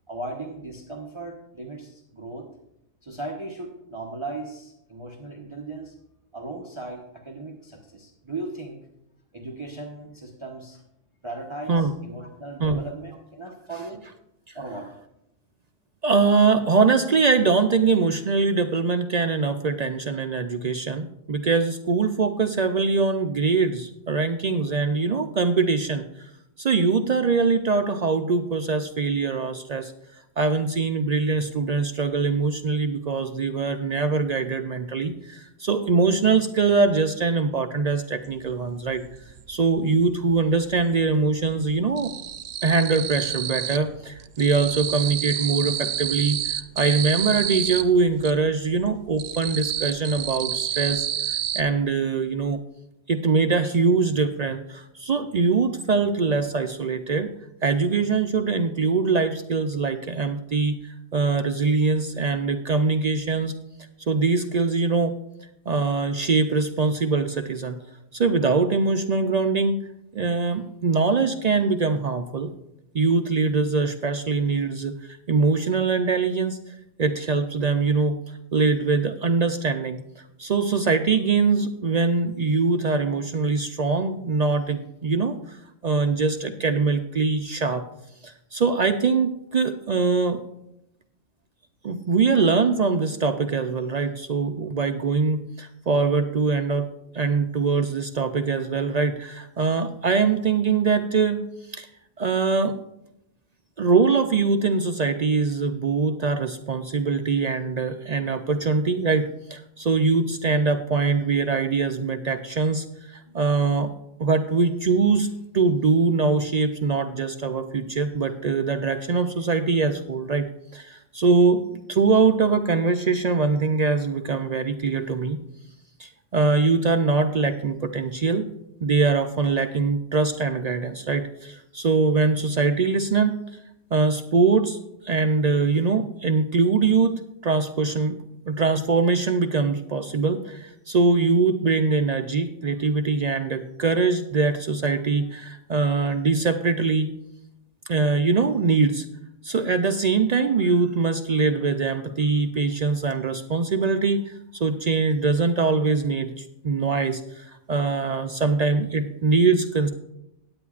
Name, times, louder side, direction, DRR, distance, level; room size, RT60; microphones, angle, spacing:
voice 1, 0.1-2.5 3.0-6.0 6.3-8.8 9.3-10.8 11.2-14.0 14.5-14.9, right 2 dB, 25° right, 0 dB, 0.9 m, -37 dB
voice 2, 16.0-26.3 26.6-29.9 30.4-39.0 39.5-42.1 42.6-52.6 53.1-57.3 57.6-60.8 61.1-63.5 64.1-65.2 65.7-67.8 68.1-69.9 70.1-72.5 72.9-76.6 77.0-78.2 78.5-85.6 85.8-87.8 88.2-90.4 91.8-96.9 97.1-101.5 101.7-101.9 102.2-102.8 103.8-113.9 114.2-120.5 120.7-125.4 126.0-128.5 128.8-133.4 133.9-134.8 135.0-138.2 138.5-147.1 147.9-149.0 149.4-159.9, right 4 dB, 55° right, 7 dB, 0.4 m, -23 dB
sound 1, 38.4-38.5 38.8-40.0 40.3-41.0 41.3-43.9 44.2-48.4 48.8-51.6, right 10 dB, 80° right, 0.9 m, -29 dB
16.5 x 9.7 x 2.4 m, 0.84 s
omnidirectional pair, 1.2 m